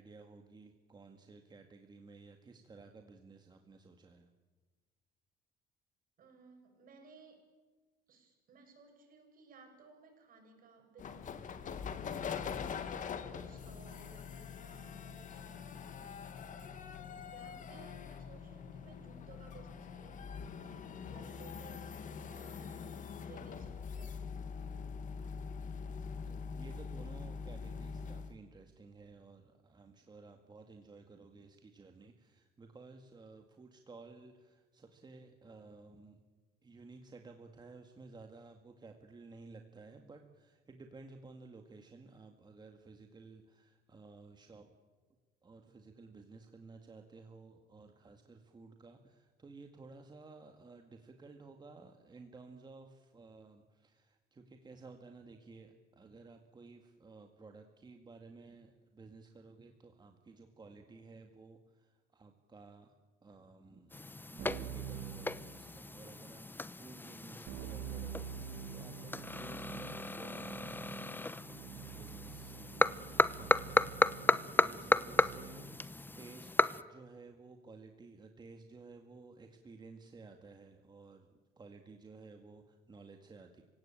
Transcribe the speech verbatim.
Idea होगी कौन से कैटेगरी में या किस तरह का बिजनेस आपने सोचा है? अ, मैंने स- मैं सोच रही हूँ कि या तो मैं खाने का बिजनेस करूँ स्टॉल या फिर या फिर मैं सोच रही हूँ कि मैं जूतों का बिजनेस करूँ या फिर लेडीज फुटवेयर का। ये तो दोनों कैटेगरीज काफ़ी इंटरेस्टिंग है और आई एम श्योर आप बहुत इन्जॉय करोगे इसकी जर्नी, बिकॉज़ फूड स्टॉल सबसे यूनिक सेटअप होता है, उसमें ज़्यादा आपको कैपिटल नहीं लगता है, but it depends upon the location. आप अगर फिज़िकल शॉप और फिज़िकल बिजनेस करना चाहते हो और ख़ासकर फूड का, तो ये थोड़ा सा डिफ़िकल्ट होगा इन टर्म्स ऑफ, क्योंकि कैसा होता है ना, देखिए, अगर आप कोई प्रोडक्ट के बारे में बिजनेस करोगे तो आपकी जो क्वालिटी है वो आपका नेगोशिएबल होगा बिजनेस का। और अगर आप फूड बिजनेस की तरफ बढ़ोगे तो आपका जो टेस्ट है वो आपका बिजनेस डिपेंड करेगा। तो इस वजह से टेस्ट जो है वो क्वालिटी टेस्ट जो है वो एक्सपीरियंस से आता है और क्वालिटी जो है वो नॉलेज से आती है।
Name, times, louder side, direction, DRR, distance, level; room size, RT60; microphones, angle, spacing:
voice 1, 0.0-4.3 25.9-36.2 36.6-44.7 45.4-62.9 63.2-64.0 64.3-70.9 71.5-72.9 73.3-76.5 76.8-81.3 81.6-83.6, right 3 dB, 25° right, 4 dB, 2.0 m, -55 dB
voice 2, 6.2-7.4 8.1-12.3 12.9-16.7 17.2-20.2 20.5-21.9 22.2-23.0 23.2-24.4, right 4 dB, 55° right, 3 dB, 7.1 m, -59 dB
sound 1, 11.0-28.3, left 6 dB, 50° left, 2.0 m, -43 dB
sound 2, 63.9-76.8, left 2 dB, 10° left, 0.8 m, -34 dB
Keyboard (musical), 64.4-66.1 67.5-75.8, right 9 dB, 90° right, 1.8 m, -47 dB
27.5 x 17.0 x 9.0 m, 1.4 s
cardioid pair, 110°, 17 cm